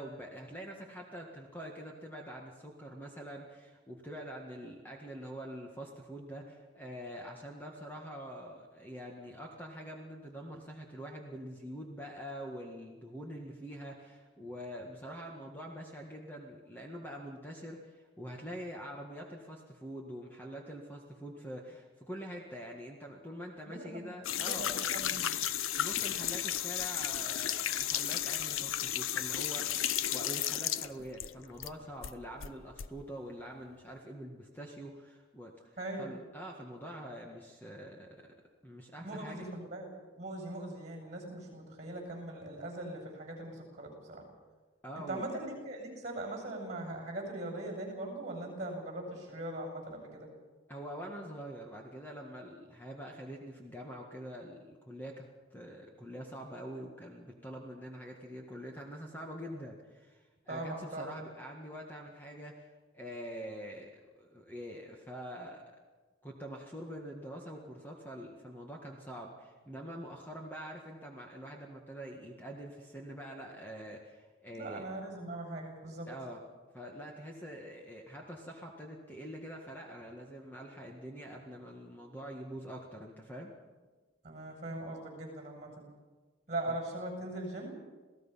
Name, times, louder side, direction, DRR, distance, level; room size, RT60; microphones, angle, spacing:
voice 1, 0.0-24.8 25.1-25.2 25.8-38.2 38.6-39.5 44.8-45.3 50.7-55.2 55.5-63.9 64.2-65.6 66.2-74.9 76.1-76.4 76.7-83.5 86.7-86.8, equal, 10° left, 0 dB, 1.8 m, -45 dB
voice 2, 23.7-25.3 35.8-36.1 39.0-44.3 45.1-50.3 60.5-61.2 74.5-76.1 84.2-85.9 86.5-87.7, right 1 dB, 35° right, 1 dB, 7.5 m, -40 dB
sound 1, 24.2-31.7 32.0-32.9, left 11 dB, 85° left, 0.7 m, -33 dB
27.5 x 17.5 x 5.8 m, 1.4 s
head